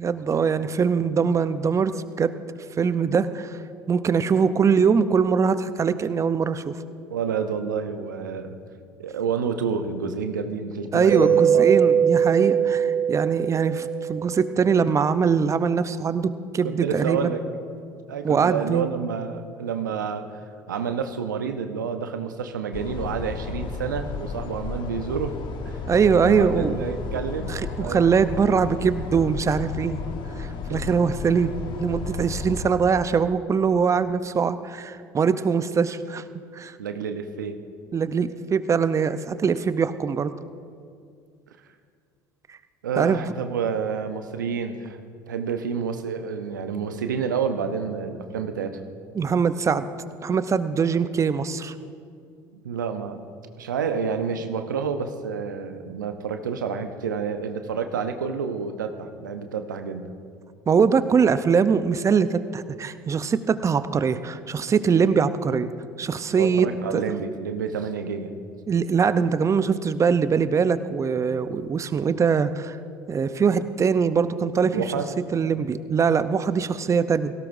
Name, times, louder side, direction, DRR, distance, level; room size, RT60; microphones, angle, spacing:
voice 1, 0.0-2.3 2.8-3.6 3.9-6.7 10.9-17.3 18.2-18.9 25.9-26.7 27.5-30.0 30.4-36.2 36.5-36.7 37.9-40.3 42.9-43.3 49.2-49.9 50.2-51.7 60.7-65.7 66.0-66.7 66.9-67.0 68.7-72.8 73.1-74.8 75.3-77.4, right 6 dB, 30° right, 13 dB, 0.6 m, -22 dB
voice 2, 7.1-8.6 9.0-11.7 16.6-17.4 18.1-25.4 25.7-25.8 26.2-28.1 30.7-30.8 36.8-37.6 42.8-45.0 45.3-48.8 52.5-53.2 53.6-60.1 66.4-68.4 74.7-75.1, right 6 dB, 85° right, 8 dB, 0.8 m, -29 dB
Mallet percussion, 11.1-14.9, right 8 dB, 60° right, 1.6 m, -21 dB
sound 1, 22.7-32.7, left 4 dB, 55° left, 1.2 m, -33 dB
17.5 x 16.5 x 2.6 m, 2.3 s
hypercardioid pair, 65°, 10 cm